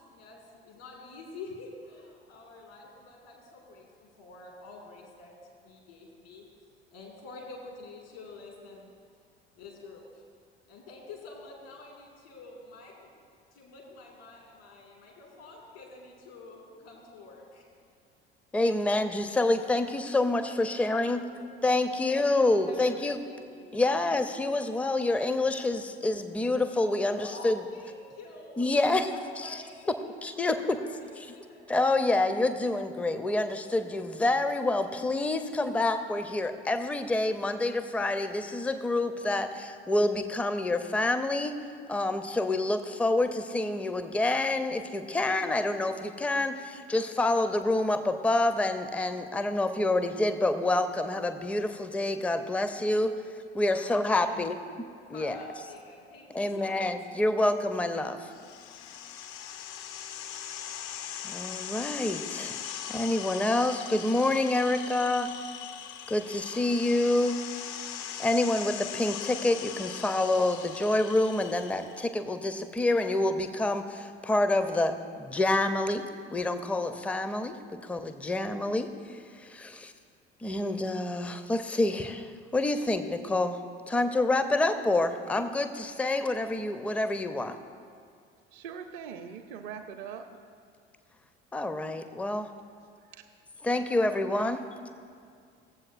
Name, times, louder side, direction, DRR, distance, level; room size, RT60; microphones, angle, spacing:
voice 1, 0.1-5.3 5.6-6.5 6.9-8.9 9.6-10.2 10.7-13.1 13.5-17.6 20.7-21.5 21.9-22.3 22.6-23.7 27.2-31.6 35.4-35.5 53.7-54.6 55.1-57.3 58.3-58.5 58.7-59.0, left 3 dB, 70° left, -1 dB, 1.9 m, -48 dB
voice 2, 18.5-21.2 21.6-23.2 23.7-27.6 28.6-29.1 29.4-29.6 30.2-30.8 31.2-31.3 31.7-41.6 41.9-53.1 53.5-54.6 55.1-55.4 56.3-58.3 61.2-62.5 62.9-65.3 66.1-67.4 68.2-76.0 76.3-79.9 80.4-83.6 83.9-87.6 91.5-92.5 93.6-94.6, left 2 dB, 5° left, 10 dB, 0.4 m, -27 dB
Circular saw, 58.3-72.0, left 9 dB, 55° left, 0.5 m, -40 dB
voice 3, 88.5-90.2 93.7-94.6, right 7 dB, 55° right, 5 dB, 0.6 m, -42 dB
16.0 x 7.5 x 2.5 m, 2.2 s
figure-of-eight pair, 60°, 31 cm